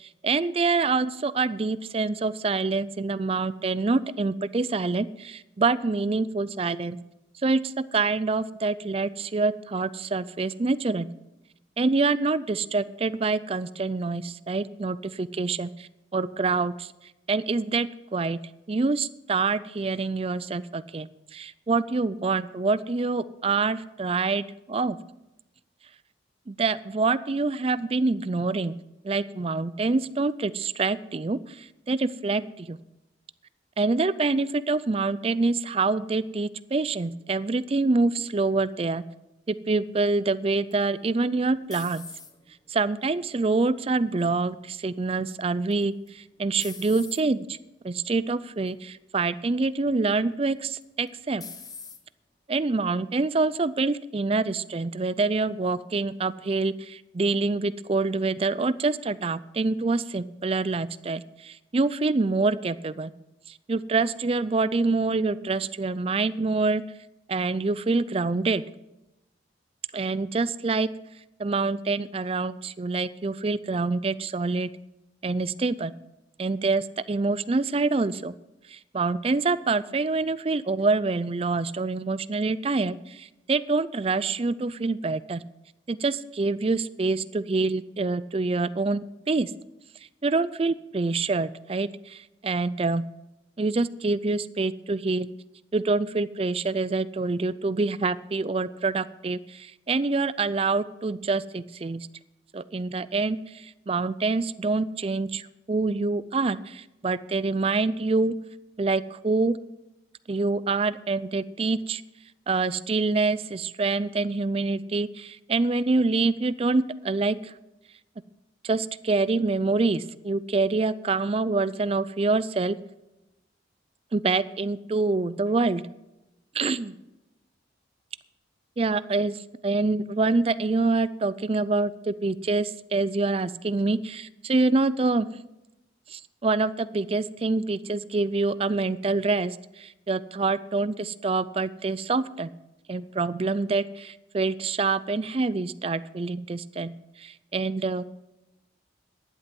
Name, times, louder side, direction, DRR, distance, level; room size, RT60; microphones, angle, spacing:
voice 1, 0.0-7.0 7.4-11.1 11.8-16.9 17.3-18.4 18.7-25.0 26.5-28.8 29.0-32.8 33.8-39.0 39.5-42.0 42.7-47.6 47.8-51.4 52.5-63.1 63.5-66.8 67.3-68.6 69.9-70.9 71.4-74.7 75.2-75.9 76.4-78.3 78.7-85.4 85.9-89.5 90.2-93.1 93.6-95.3 95.7-102.1 102.5-108.3 108.8-109.6 110.3-112.0 112.5-117.5 118.6-122.8 124.1-125.8 126.5-126.9 128.8-135.3 136.1-142.5 142.9-148.1, right 3 dB, 30° right, 16 dB, 0.4 m, -26 dB
sound 1, 40.7-42.6 43.2-43.7 45.7-46.1 46.6-47.2 48.0-48.2 48.7-48.8 50.7-51.1 51.4-52.0, left 5 dB, 20° left, 0.8 m, -43 dB
12.5 x 11.0 x 5.3 m, 0.94 s
head